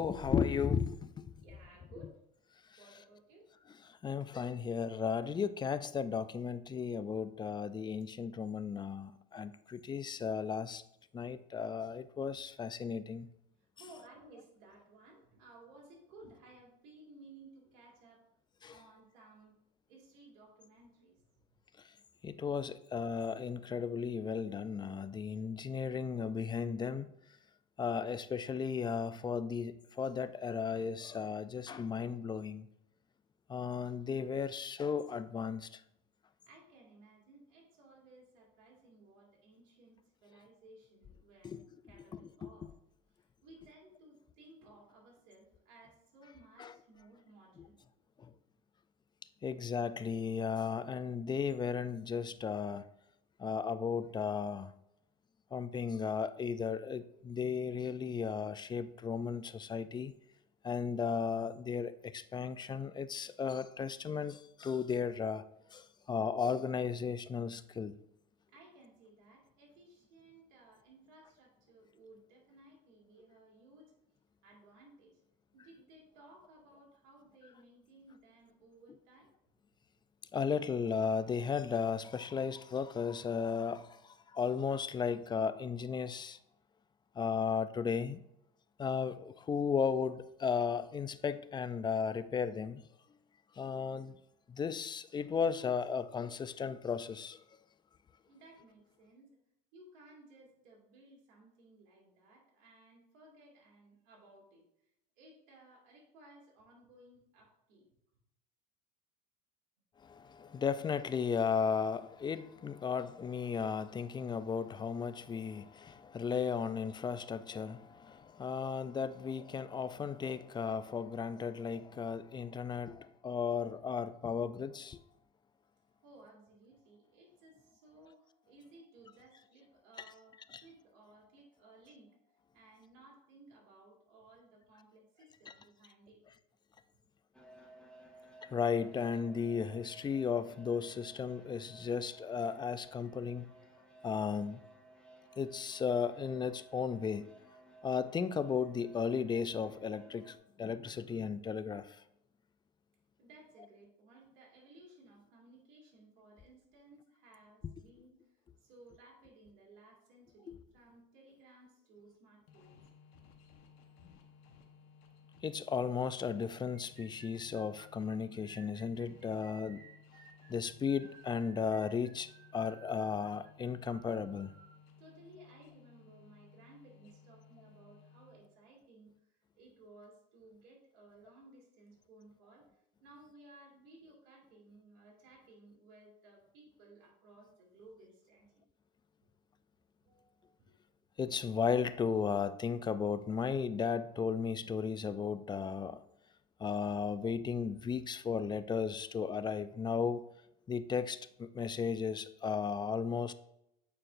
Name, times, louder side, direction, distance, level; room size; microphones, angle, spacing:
voice 1, 0.0-1.3 3.9-10.8 11.1-13.3 18.6-18.7 22.2-27.1 27.8-32.7 33.5-35.8 41.4-41.6 42.2-42.5 46.6-46.7 48.2-48.3 49.4-52.9 53.4-54.7 55.5-60.1 60.6-65.4 65.7-67.9 80.3-86.4 87.2-88.2 88.8-92.8 93.6-94.2 94.5-97.4 110.0-125.0 130.5-130.6 138.4-143.5 144.0-144.6 145.4-147.3 147.8-152.0 160.5-160.6 165.4-169.8 170.5-174.5 191.2-196.0 196.6-200.2 200.7-203.3, left 6 dB, 20° left, 0.3 m, -35 dB
voice 2, 1.4-2.1 2.8-3.5 12.3-12.4 13.7-18.3 18.7-19.5 19.9-21.1 36.5-41.6 41.9-42.7 43.4-47.8 68.5-73.9 74.4-75.2 75.5-79.3 98.3-99.3 99.7-104.6 105.2-107.9 126.0-132.1 132.5-136.2 153.2-158.2 158.6-162.8 175.0-188.5 190.0-190.7, right 2 dB, 70° right, 2.2 m, -59 dB
sound 1, 137.3-150.4, right 1 dB, 5° left, 1.3 m, -58 dB
sound 2, 162.5-178.6, left 6 dB, 70° left, 1.0 m, -60 dB
sound 3, 166.7-174.8, right 7 dB, 85° right, 0.8 m, -59 dB
8.8 x 4.4 x 2.5 m
supercardioid pair, 90°, 21 cm